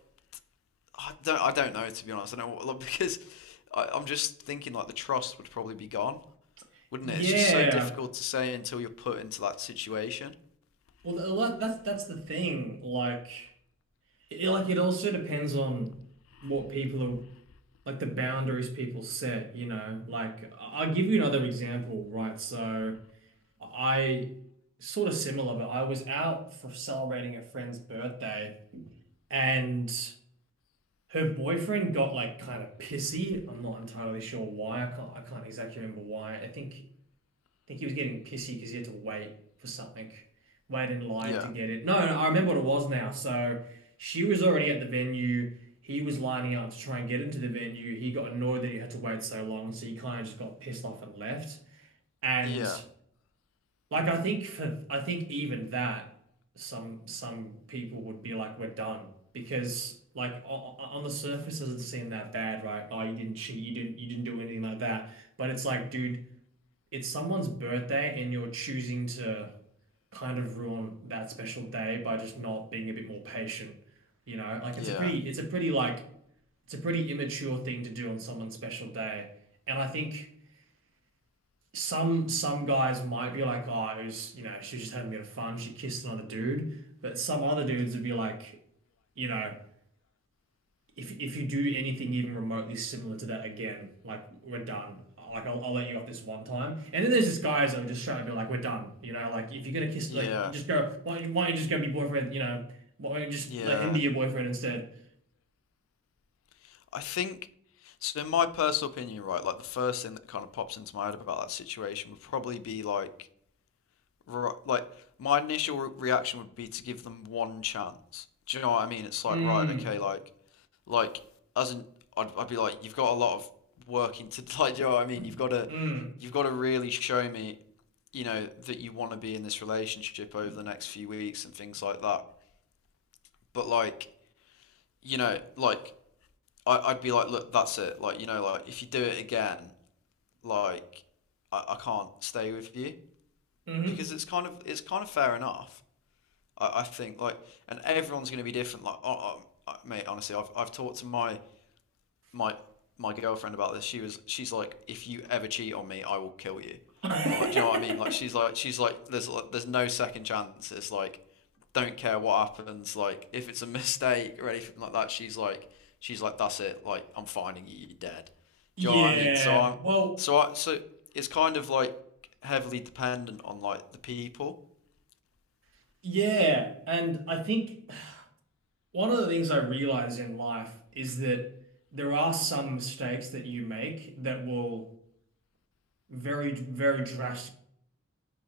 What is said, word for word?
I don't I don't know, to be honest. I don't know what, because I, I'm just thinking like the trust would probably be gone, wouldn't it? It's yeah. just so difficult to say until you're put into that situation. Well, that's that's the thing. Like, it, like it also depends on what people are, like the boundaries people set. You know, like I'll give you another example, right? So, I sort of similar, but I was out for celebrating a friend's birthday, and her boyfriend got like kind of pissy. I'm not entirely sure why. I can't. I can't exactly remember why. I think, I think he was getting pissy because he had to wait for something. Wait in line yeah. to get it. No, no, I remember what it was now. So she was already at the venue. He was lining up to try and get into the venue. He got annoyed that he had to wait so long, so he kind of just got pissed off and left. And yeah. like I think for I think even that some some people would be like, we're done, because like on the surface it doesn't seem that bad, right? Oh, you didn't cheat, you didn't you didn't do anything like that. But it's like, dude, it's someone's birthday and you're choosing to kind of ruin that special day by just not being a bit more patient, you know? Like it's yeah. a pretty, it's a pretty like, it's a pretty immature thing to do on someone's special day. And I think some some guys might be like, oh, it was, you know, she was just having a bit of fun, she kissed another dude. But some other dudes would be like, you know, if if you do anything even remotely similar to that again, like we're done. Like, I'll, I'll let you off this one time. And then there's just guys that are just trying to be like, we're done. You know, like, if you're going to kiss, like, yeah. just go, why don't, you, why don't you just go be boyfriend, you know, why don't you just yeah. let him be your boyfriend instead? I think, so in my personal opinion, right, like, the first thing that kind of pops into my head about that situation would probably be, like, like, my initial re- reaction would be to give them one chance. Do you know what I mean? It's like, mm. right, okay, like, like, as in, I'd, I'd be like, you've got a lot of working to, like, you know what I mean? You've got to, mm. you've got to really show me, you know, that you want to be in this relationship over the next few weeks and things like that. But like, you know, like, I, I'd be like, look, that's it. Like, you know, like, if you do it again, like, I, I can't stay with you, mm-hmm. because it's kind of, it's kind of fair enough. I, I think, like, and everyone's going to be different. Like, I, I, mate, honestly, I've, I've talked to my, my, my girlfriend about this. She was, she's like, if you ever cheat on me, I will kill you. Like, do you know what I mean? Like, she's like, she's like, there's, there's no second chance. It's like, don't care what happens. Like, if it's a mistake or anything like that, she's like, she's like, that's it. Like, I'm finding you, you're dead. Do you yeah. know what I mean? So I'm, well, so I, so it's kind of like heavily dependent on like the people. Yeah, and I think one of the things I realize in life is that there are some mistakes that you make that will very, very drastic,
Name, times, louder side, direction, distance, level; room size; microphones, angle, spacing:
voice 1, 0.9-6.2 6.9-10.3 16.4-16.5 41.2-41.5 52.4-52.8 74.7-75.2 100.1-100.5 103.5-104.0 106.9-107.4 107.8-113.1 114.3-114.8 115.2-120.2 120.9-121.1 121.6-121.8 122.1-123.5 123.9-125.7 126.2-127.6 128.1-132.2 133.5-133.9 135.0-135.8 136.7-139.7 140.4-140.8 141.5-142.9 144.0-145.8 146.6-147.3 147.7-151.4 152.3-152.6 153.0-156.8 157.3-161.1 161.7-165.6 166.0-168.2 168.8-169.7 170.2-170.8 171.1-171.9 172.4-174.5, left 8 dB, 85° left, 0.3 m, -31 dB
voice 2, 7.0-7.9 11.0-13.5 14.3-15.9 16.4-17.2 17.9-23.0 23.6-24.3 24.8-28.9 29.3-30.1 31.1-36.8 37.7-39.3 39.6-40.2 40.7-45.5 45.8-51.6 52.2-52.8 53.9-56.1 56.6-66.2 66.9-69.5 70.1-73.7 74.3-76.0 76.7-79.3 79.7-80.3 81.7-86.7 87.0-88.6 89.2-89.6 91.0-102.6 103.0-104.9 119.3-119.8 125.2-125.3 125.7-126.1 130.4-130.5 143.7-144.0 157.0-158.1 168.8-170.1 176.0-178.2 178.9-181.5 181.9-184.9 186.1-187.5, right 2 dB, 75° right, 0.6 m, -31 dB
4.9 x 3.0 x 2.8 m
head